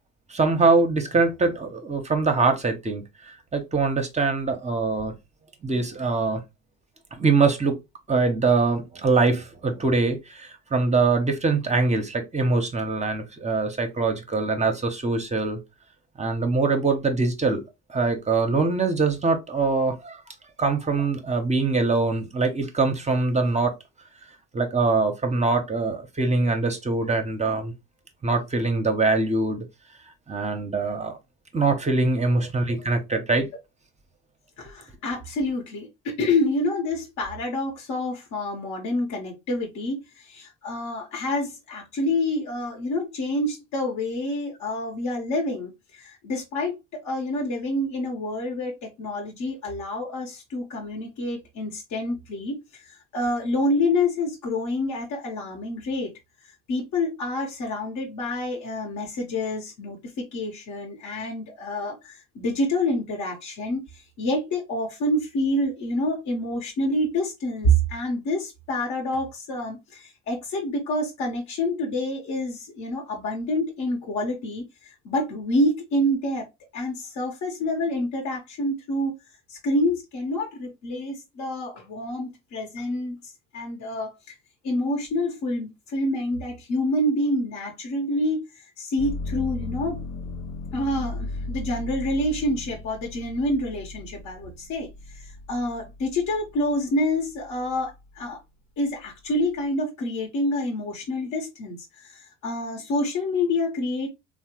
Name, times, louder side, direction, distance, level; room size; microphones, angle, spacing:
voice 1, 0.3-5.1 5.6-6.4 7.1-7.8 8.1-15.6 16.2-17.6 17.9-20.2 20.6-23.7 24.5-27.7 28.2-29.6 30.3-31.2 31.5-33.5, right 3 dB, 20° right, 0.7 m, -23 dB
voice 2, 34.6-52.6 52.8-56.1 56.7-63.8 64.2-76.4 76.7-79.1 79.5-84.1 84.6-88.5 88.8-90.0 90.7-94.9 95.5-98.4 98.8-104.1, left 1 dB, 55° left, 1.0 m, -27 dB
sound 1, 89.0-96.8 97.3-98.1, left 3 dB, 75° left, 0.6 m, -36 dB
3.1 x 2.1 x 2.9 m
supercardioid pair, 80°, 35 cm